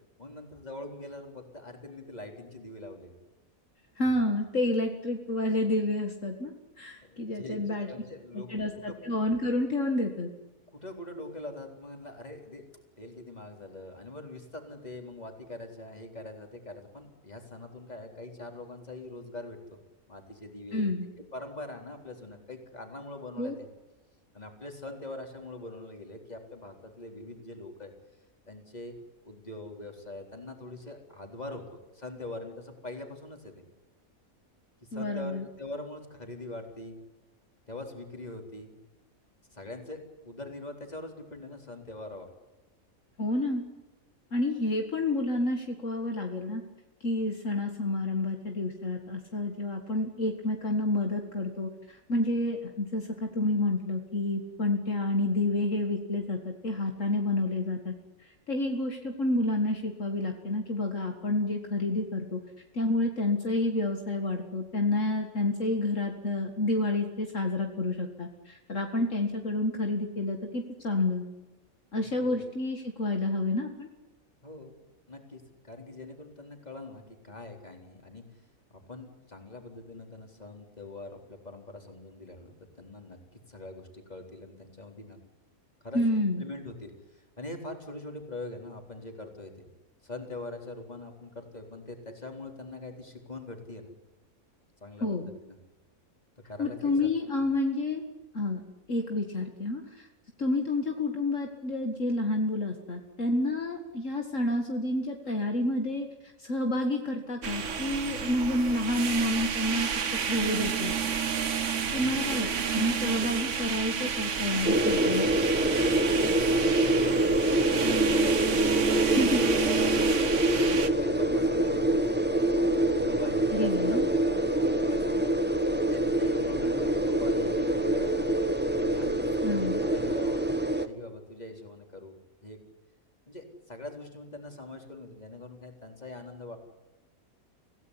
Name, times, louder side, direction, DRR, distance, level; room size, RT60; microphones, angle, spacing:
voice 1, 0.2-3.2 7.0-8.6 8.9-9.0 10.7-12.7 13.0-19.8 20.1-20.9 21.3-23.5 24.3-27.9 28.5-28.9 29.2-33.6 34.9-36.9 37.7-38.7 39.5-42.3 71.9-72.4 74.4-78.2 78.7-85.2 85.8-86.0 86.4-89.6 90.0-93.9 94.8-95.6 96.5-97.1 111.8-112.4 113.2-113.3 115.8-118.6 118.9-122.4 122.7-128.3 128.8-130.6 130.9-132.6 133.3-136.6, left 2 dB, 30° left, 4 dB, 4.2 m, -42 dB
voice 2, 4.0-7.9 8.3-10.3 20.7-21.1 23.4-23.5 34.9-35.5 43.2-43.6 44.3-46.6 47.0-57.9 58.2-62.4 62.7-71.2 71.9-73.9 85.9-86.4 95.0-95.3 96.6-98.0 98.3-98.6 98.9-100.1 100.4-106.1 106.4-109.9 110.3-110.9 111.9-115.3 119.2-119.4 123.5-124.1 129.4-129.8, left 2 dB, 60° left, 4 dB, 2.3 m, -29 dB
sound 1, 107.4-120.9, right 7 dB, 60° right, 1.5 m, -31 dB
sound 2, 114.6-130.9, right 1 dB, 5° right, 1.4 m, -25 dB
26.0 x 17.0 x 10.0 m, 1.1 s
omnidirectional pair, 1.5 m